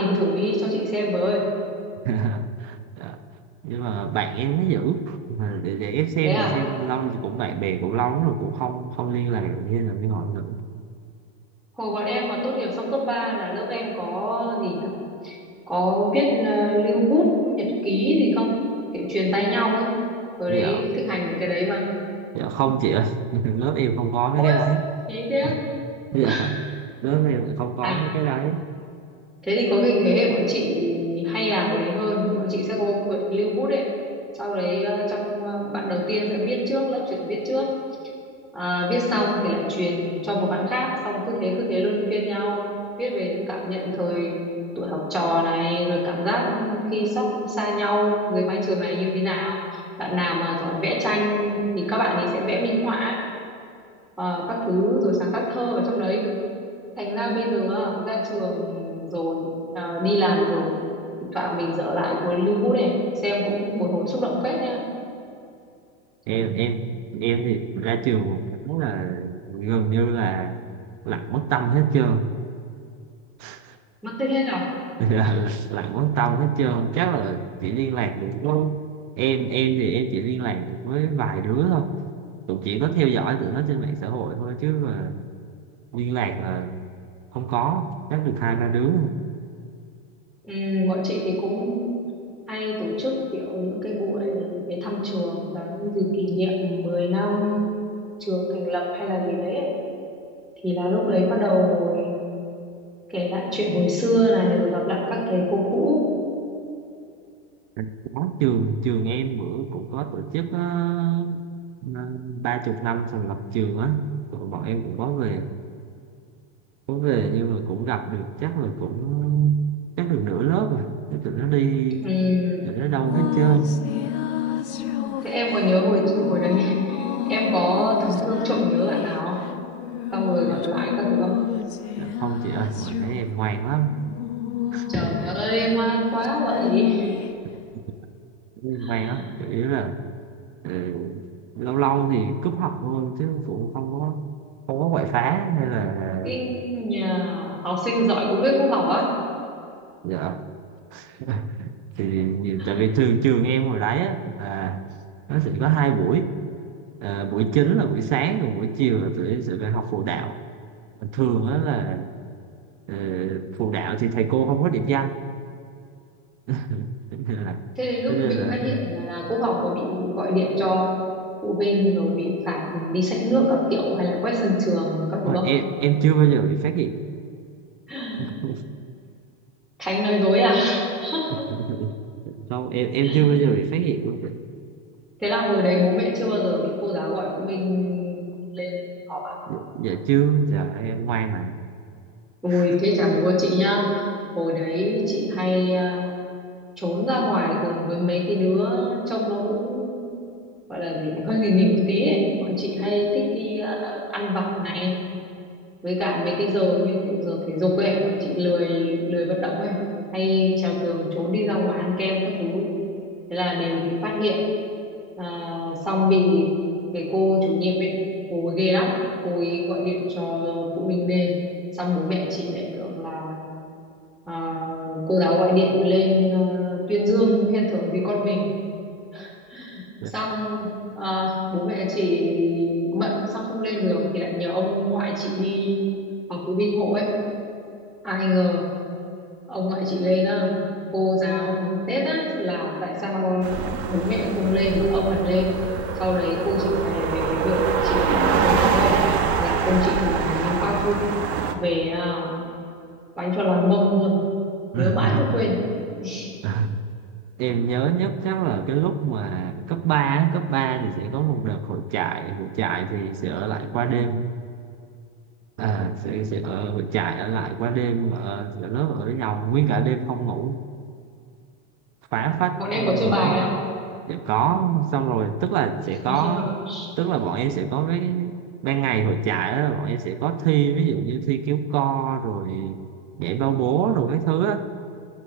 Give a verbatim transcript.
Bình thường đi cho chị xem với. Dạ. Nhưng mà bạn em nó dữ mà để, để em xem, để xem lâu thì cũng bạn bè cũng lâu rồi cũng không không liên lạc được nên là mới gọi nữa. Hồi bọn em mà tốt nghiệp xong cấp ba là lớp em có gì nhỉ? Có viết uh, lưu bút, nhật ký gì không? Kiểu truyền tay nhau ấy. Rồi đấy dạ. Thực hành cái đấy mà. Dạ không chị ơi, lớp em không có mấy cái đấy. Thế chứ? Dạ, lớp em không có à. Mấy cái đấy. Thế thì có cái thế hệ của chị hay làm cái đấy hơn, chị sẽ có quyển lưu bút ấy. Sau đấy trong bạn đầu tiên sẽ viết trước, lớp trưởng viết trước. À, viết xong thì lại truyền cho một bạn khác, xong cứ thế cứ thế luôn phiên nhau viết về những cảm nhận thời tuổi học trò này, rồi cảm giác khi sắp xa nhau, người mái trường này như thế nào. Bạn nào mà giỏi vẽ tranh thì các bạn ấy sẽ vẽ minh họa à, các thứ rồi sáng tác thơ vào trong đấy. Thành ra bây giờ ra trường rồi à, đi làm rồi thoảng mình dở lại cuốn lưu bút này xem cũng một hồi xúc động phết nha. Em em em thì ra trường cũng là gần như là lặng mất tâm hết trơn. Mất tích hết rồi. Lặng mất tâm hết trơn, chắc là chỉ liên lạc được với em em thì em chỉ liên lạc được với vài đứa thôi, cũng chỉ có theo dõi tụi nó trên mạng xã hội thôi chứ mà liên lạc là không có, chắc được hai ba đứa. Ừ, bọn chị thì cũng hay tổ chức kiểu những cái buổi về thăm trường và những dịp kỷ niệm mười năm trường thành lập hay là gì đấy, thì là lúc đấy bắt đầu kể lại chuyện hồi xưa này, rồi gặp lại các thầy cô cũ. Có trường trường em bữa cũng có tổ chức ba chục năm thành lập trường á, bọn em cũng có về có về nhưng mà cũng gặp được chắc là cũng chắc được nửa lớp rồi, tụi nó đi ừ. tụi nó đông hết trơn. Thế em có nhớ hồi hồi đấy em có thật thương trộm nhớ bạn nào không? Xong rồi gặp lại các thứ không? Không chị ơi, hồi đấy em ngoan lắm. Trời ơi em ngoan quá vậy. Em ngoan lắm, chủ yếu là ừ, lâu lâu thì cúp học thôi chứ cũng không có không có ngoại phá hay là cái nhà học sinh giỏi cũng biết cúp học á. Dạ. Thì tại vì trường trường em hồi đấy á là nó sẽ có hai buổi, à, buổi chính là buổi sáng, còn buổi chiều là tụi em sẽ về học phụ đạo. Thường á là uh, phụ đạo thì thầy cô không có điểm danh. Thế lúc mình phát hiện là cúp học có bị gọi điện cho phụ huynh rồi bị phạt đi xách nước các kiểu hay là quét sân trường các thứ không? Em em chưa bao giờ bị phát hiện. Thành nói dối à? Không, em em chưa bao giờ bị phát hiện luôn. Thế là hồi đấy bố mẹ chưa bao giờ bị cô giáo gọi phụ huynh lên họp à? Dạ chưa, dạ em ngoan mà. Ôi thế chẳng có chị nhá. Hồi đấy chị hay uh, trốn ra ngoài cùng với mấy cái đứa trông nó cũng gọi là gì, có gì nhỉnh một tí ấy. Bọn chị hay thích đi uh, ăn vặt này, với cả mấy cái giờ như kiểu giờ thể dục ấy, bọn chị lười lười vận động ấy, hay trèo tường trốn đi ra ngoài ăn kem các thứ. Thế là đều bị phát hiện, à, xong bị cái cô chủ nhiệm ấy, cô ấy ghê lắm, cô ấy gọi điện cho phụ huynh lên, xong bố mẹ chị lại tưởng là à, cô giáo gọi điện lên uh, tuyên dương khen thưởng vì con mình. Xong à, bố mẹ chị bận xong không lên được thì lại nhờ ông ngoại chị đi học phụ huynh hộ ấy. Ai ngờ ông ngoại chị lên á, cô giáo Tết á là tại sao bố mẹ không lên được, ông lại lên. Sau đấy cô chị này về cái việc chị là cô chị làm bao thu về uh, bánh cho lòng mông luôn, nhớ mãi không quên. Em nhớ nhất chắc là cái lúc mà cấp ba, cấp ba thì sẽ có một đợt hội trại, hội trại thì sẽ ở lại qua đêm. À, sẽ, sẽ ở hội trại ở lại qua đêm, ở, ở lớp ở với nhau nguyên cả đêm không ngủ. Phá phách. Bọn em có chơi bài không? Dạ có, xong rồi tức là sẽ có, tức là bọn em sẽ có cái ban ngày hội trại đó, bọn em sẽ có thi, ví dụ như thi kéo co rồi nhảy bao bố rồi cái thứ á.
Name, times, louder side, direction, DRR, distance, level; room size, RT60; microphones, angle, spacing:
voice 1, 0.0-1.4 6.2-6.5 11.8-14.9 15.2-15.4 15.7-18.5 18.9-19.9 20.4-21.8 24.4-24.6 25.1-25.5 26.2-26.5 27.8-28.1 29.4-33.8 34.4-37.7 38.5-44.4 44.7-53.2 54.2-56.3 57.0-59.5 59.7-60.8 61.3-62.9 63.2-64.8 74.0-74.6 90.4-92.0 92.5-97.9 98.2-99.7 100.6-102.1 103.1-106.1 121.9-122.7 125.2-129.4 130.1-131.3 134.9-137.1 138.8-139.2 146.2-149.1 152.6-152.8 167.8-170.9 171.4-175.5 177.9-178.2 179.8-181.4 183.0-183.2 185.2-189.4 192.4-194.0 194.3-196.1 196.8-200.1 200.7-204.9 205.8-209.8 210.1-212.7 213.3-214.4 215.2-216.5 216.9-217.9 218.3-219.0 219.2-221.3 221.7-223.4 224.3-228.4 229.1-229.8 230.1-230.7 231.0-235.9 236.3-237.1 238.0-238.6 239.5-245.5 246.0-249.0 249.4-251.0 251.5-252.4 253.2-254.2 254.8-255.6 256.0-256.3 272.6-273.5 276.1-276.9, left 1 dB, ahead, -5 dB, 2.6 m, -23 dB
voice 2, 2.0-3.2 3.6-10.6 20.5-20.8 22.3-24.9 25.4-25.6 26.1-26.7 27.0-28.6 66.3-70.6 71.0-72.3 73.4-73.8 75.0-78.8 79.2-81.9 82.5-85.2 85.9-86.8 87.3-89.2 107.8-111.4 111.8-114.0 114.3-115.5 116.9-119.6 120.0-122.0 122.6-123.8 130.5-130.6 132.0-134.0 134.7-134.9 138.6-140.0 140.6-141.3 141.6-144.2 144.7-146.4 150.0-150.4 150.9-154.8 155.3-156.3 157.0-160.4 161.0-162.1 162.9-165.1 166.5-167.6 168.1-168.8 175.3-177.0 178.2-178.6 181.5-181.9 182.3-184.4 189.5-191.5 192.5-192.7 230.0-230.1 254.7-255.4 256.4-256.8 257.4-264.2 265.6-270.6 272.1-273.5 274.1-276.5 277.0-278.4 278.6-282.8 283.2-284.6, right 8 dB, 40° right, 11 dB, 0.5 m, -24 dB
sound 1, 123.0-137.5, left 11 dB, 75° left, 0.7 m, -28 dB
sound 2, 243.4-251.5, right 7 dB, 70° right, 0.8 m, -24 dB
19.0 x 7.4 x 2.5 m, 2.4 s
supercardioid pair, 150°, 33 cm